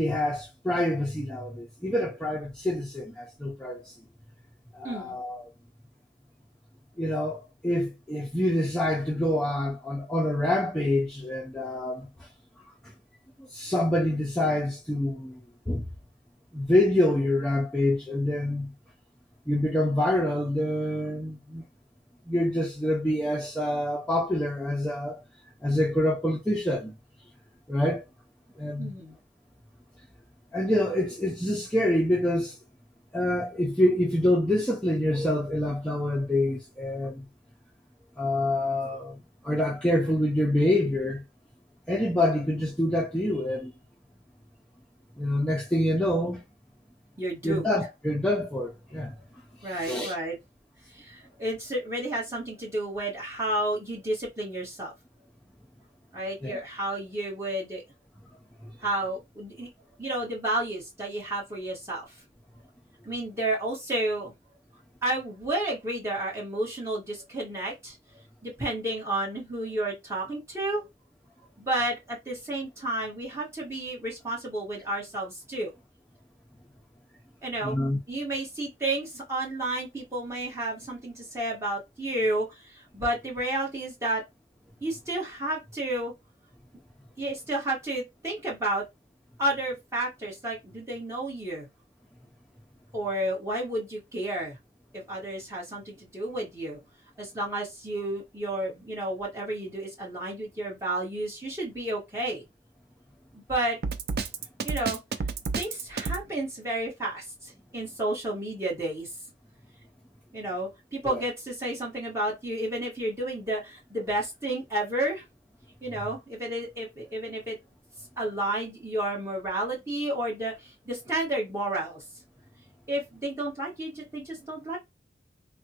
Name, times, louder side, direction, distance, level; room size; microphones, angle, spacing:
voice 1, 0.0-3.9 4.8-5.4 7.0-12.1 13.5-15.4 15.7-15.8 16.5-18.7 19.5-21.6 22.3-25.2 25.6-26.9 27.7-28.0 28.6-28.9 30.5-32.6 33.1-37.2 38.2-39.2 39.4-41.2 41.9-43.7 45.2-46.4 47.4-49.1 49.7-50.1 56.4-56.6 77.6-78.0 111.0-111.2, left 1 dB, 5° left, 0.5 m, -26 dB
voice 2, 4.8-5.2 28.8-29.2 47.2-47.7 49.6-50.4 50.9-54.9 56.1-57.8 58.8-59.7 60.0-62.0 63.0-64.3 65.0-67.9 68.4-70.8 71.6-75.7 77.4-77.8 78.1-84.2 84.8-86.1 87.2-88.8 89.4-91.7 92.9-94.6 94.9-96.8 97.2-102.4 103.3-103.8 104.6-105.0 105.6-109.1 110.3-115.2 115.8-117.6 118.2-122.0 122.9-124.8, right 1 dB, 15° right, 1.4 m, -31 dB
Drum kit, 103.8-106.2, right 4 dB, 65° right, 0.4 m, -30 dB
3.4 x 2.1 x 2.8 m
head